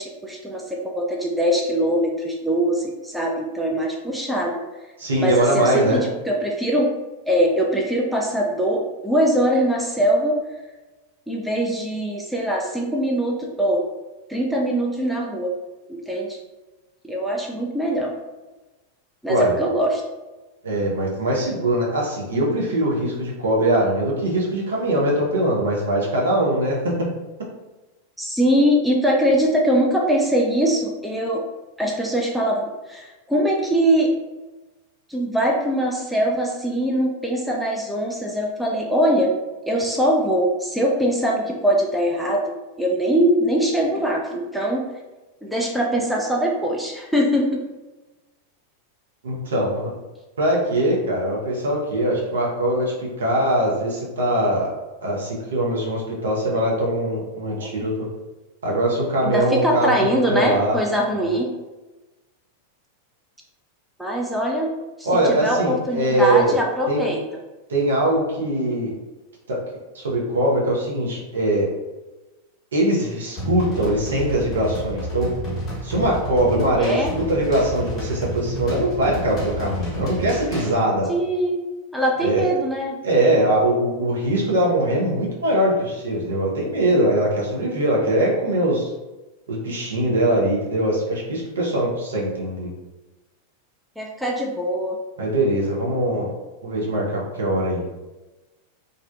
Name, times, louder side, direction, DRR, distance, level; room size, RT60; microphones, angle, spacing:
voice 1, 0.0-4.6 5.2-6.9 7.3-10.4 11.3-13.8 14.3-15.5 15.9-16.4 17.0-18.1 19.2-20.0 28.2-31.4 31.8-34.1 35.1-39.3 39.7-44.8 45.4-47.6 57.6-57.7 59.2-61.5 64.0-64.7 65.0-67.2 76.8-77.2 81.1-81.6 81.9-83.0 94.0-95.0, equal, ahead, -1 dB, 0.3 m, -22 dB
voice 2, 5.0-6.0 19.3-19.6 20.6-27.1 49.2-49.9 50.4-54.7 55.0-58.1 58.6-60.0 60.3-60.8 65.0-66.6 66.9-67.1 67.7-68.9 69.5-69.6 69.9-71.7 72.7-75.3 75.8-81.1 82.2-82.5 83.0-88.9 89.5-92.7 95.2-96.3 96.6-97.8, right 1 dB, 65° right, -3 dB, 0.6 m, -22 dB
sound 1, 73.4-80.8, equal, 30° left, 1.0 m, -30 dB
2.5 x 2.1 x 2.3 m, 1.1 s
figure-of-eight pair, 90°, 0 cm